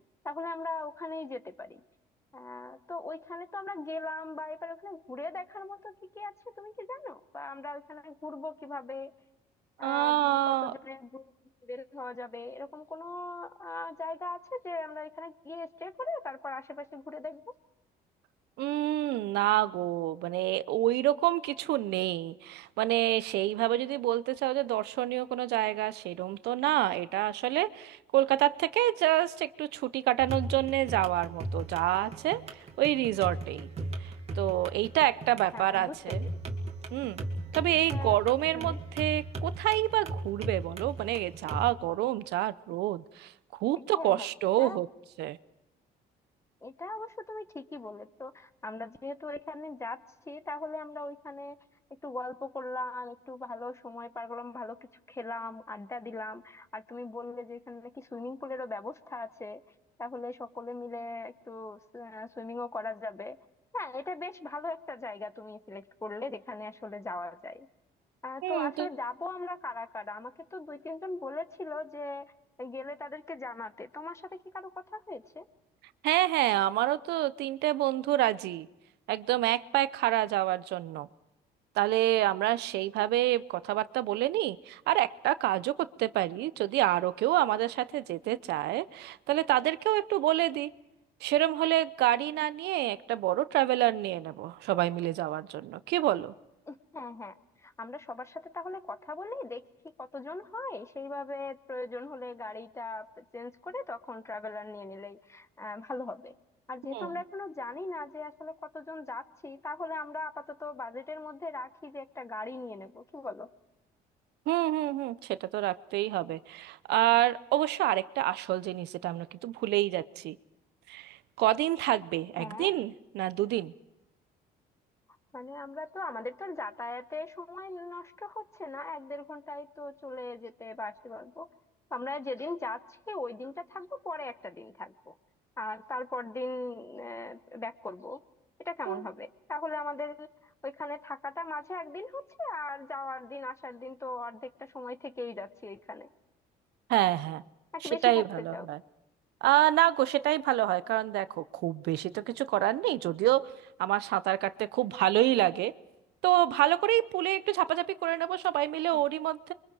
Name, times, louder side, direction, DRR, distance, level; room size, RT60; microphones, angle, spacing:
voice 1, 0.2-1.8 2.3-9.1 9.8-11.3 11.6-17.4 35.3-36.2 37.9-38.2 38.5-38.8 43.9-44.3 44.6-44.8 46.6-50.0 50.3-51.6 52.0-59.6 60.0-63.4 63.7-67.7 68.2-72.3 72.6-75.4 92.4-92.5 96.7-97.3 97.6-99.6 100.0-106.3 106.7-113.5 122.4-122.7 125.3-131.5 131.9-132.8 133.1-135.1 135.6-138.2 138.6-140.3 140.6-146.1 147.7-148.2 148.5-148.7 158.9-159.0, left 2 dB, 15° left, 13 dB, 1.0 m, -39 dB
voice 2, 9.8-10.7 18.6-33.7 34.0-36.2 36.9-37.2 37.5-43.3 43.6-44.9 45.2-45.4 68.4-68.9 76.0-78.7 79.1-81.1 81.8-90.7 91.2-96.3 106.9-107.1 114.5-120.4 120.9-123.7 138.9-139.0 146.9-147.4 148.0-148.8 149.4-153.5 153.8-155.7 156.2-159.5, right 15 dB, 80° right, 16 dB, 0.7 m, -28 dB
sound 1, 30.2-41.7, right 2 dB, 40° right, 2.2 m, -37 dB
28.0 x 23.5 x 4.8 m, 0.91 s
cardioid pair, 110°, 17 cm